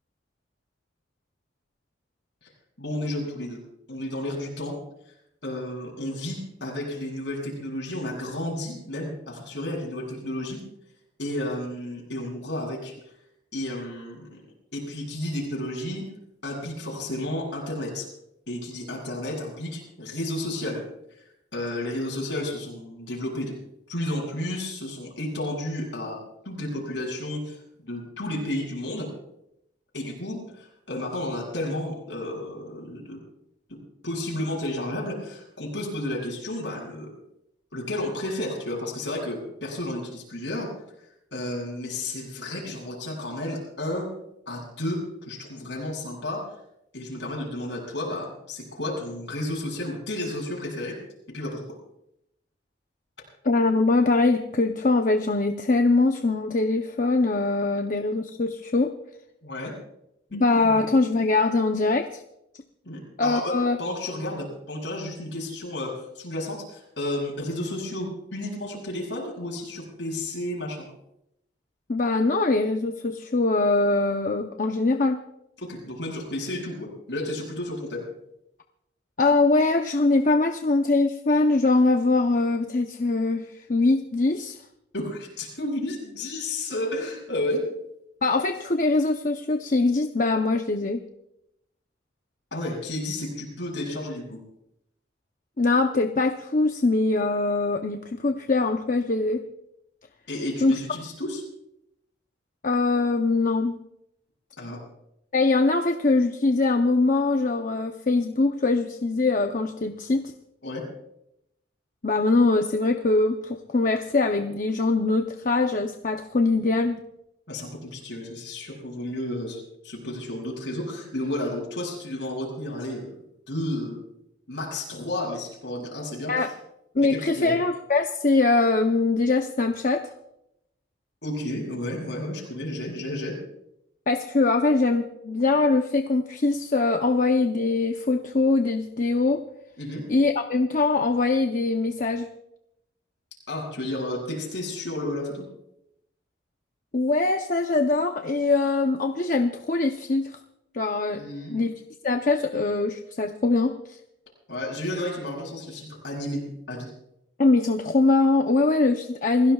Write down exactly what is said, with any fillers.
Bon, on est jeunes tous les deux. On est dans l'air du temps. Euh, on vit avec les nouvelles technologies. On a grandi même, à fortiori, avec les nouvelles technologies. Et, euh, et on mourra avec. Et, euh, et puis, qui dit technologie implique forcément Internet. Et qui dit Internet implique réseau social. Euh, les réseaux sociaux se sont développés de plus en plus, se sont étendus à toutes les populations de tous les pays du monde. Et du coup, euh, maintenant, on en a tellement euh, de, de possiblement téléchargeables qu'on peut se poser la question, bah, le- lequel on préfère, tu vois, parce que c'est vrai que personne n'en utilise plusieurs, euh, mais c'est vrai que j'en retiens quand même un à deux que je trouve vraiment sympa. Et je me permets de te demander à toi, bah, c'est quoi ton réseau social ou tes réseaux sociaux préférés? Et puis bah pourquoi? Euh, moi, pareil que toi, en fait, j'en ai tellement sur mon téléphone, euh, des réseaux sociaux. Ouais. Bah, attends, je vais regarder en direct. Mm. Euh, Alors, euh, pendant que tu regardes, pendant que tu regardes, juste une question euh, sous-jacente. Euh, réseaux sociaux uniquement sur téléphone ou aussi sur P C, machin? Bah non, les réseaux sociaux euh, en général. Ok, donc même sur P C et tout, quoi. Mais là, t'es sur- plutôt sur ton tel. Ah ouais, j'en ai pas mal sur mon téléphone. Je dois en avoir euh, peut-être euh, huit, dix. huit, dix. Ah ouais. Bah, en fait, tous les réseaux sociaux qui existent, bah moi, je les ai. Ah ouais, qui existe et que tu peux télécharger du coup. Non, peut-être pas tous, mais euh, les plus populaires, en tout cas, je les ai. Et, et tu Donc, les utilises tous? euh, non. Ah. Et il y en a en fait que j'utilisais à un moment, genre euh, Facebook, tu vois, j'utilisais euh, quand j'étais petite. Ouais. Bah maintenant, euh, c'est vrai que pour converser avec des gens de notre âge, euh, c'est pas trop l'idéal. Ah, c'est un peu compliqué, ouais, ça, c'est sûr qu'il vaut mieux euh, se se poser sur d'autres réseaux. Mais donc voilà, donc toi, si tu devais en retenir, allez, deux, max trois, mais si tu peux en retenir un, c'est bien. Ah, mes Lesquels tu préférés en dirais? tout cas, c'est euh, déjà Snapchat. Ok, ouais, ouais, ouais, je connais, j'ai, j'ai, j'ai. Parce que en fait, j'aime bien le fait qu'on puisse euh, envoyer des photos, des vidéos Mhm. et en même temps envoyer des messages. Ah, tu veux dire euh, texter sur le- la photo? Ouais, ça j'adore. Et euh, en plus, j'aime trop les filtres. Genre, euh, les Mhm. filtres Snapchat, euh, je trouve ça trop bien. Ouais, j'ai vu un dernier qui m'a intéressant, c'est le filtre animé à vie. Ah, mais ils sont trop marrants. Ouais, ouais, le filtre Annie.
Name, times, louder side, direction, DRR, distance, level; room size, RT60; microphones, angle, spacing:
voice 1, 2.8-3.6 3.9-4.7 5.1-5.2 5.4-10.6 11.2-13.2 13.5-14.3 14.7-16.0 16.4-18.1 18.5-20.8 21.1-23.5 23.9-26.2 26.4-29.1 29.9-33.2 33.7-33.8 34.0-37.1 37.7-40.7 41.3-44.1 44.5-46.4 46.9-51.0 51.3-51.6 59.4-59.7 60.6-60.8 62.8-70.9 75.6-78.1 84.9-87.6 92.5-94.4 100.3-101.4 104.6-104.8 110.6-110.8 117.5-123.1 123.5-124.0 124.5-126.5 127.0-127.6 131.2-133.4 139.8-140.0 143.5-145.4 151.2-151.6 154.5-156.9, left 1 dB, 65° left, -2 dB, 7.7 m, -32 dB
voice 2, 53.4-58.9 60.3-62.2 63.2-63.8 71.9-75.2 79.2-84.6 88.2-91.0 95.6-99.4 100.6-100.8 102.6-103.8 105.3-110.2 112.0-117.0 126.3-126.5 126.9-130.1 134.1-139.4 140.1-142.3 146.9-150.3 150.7-151.2 151.5-151.7 152.0-154.0 157.4-159.5, left 3 dB, 45° left, 5 dB, 0.7 m, -22 dB
28.0 x 16.5 x 2.4 m, 0.81 s
head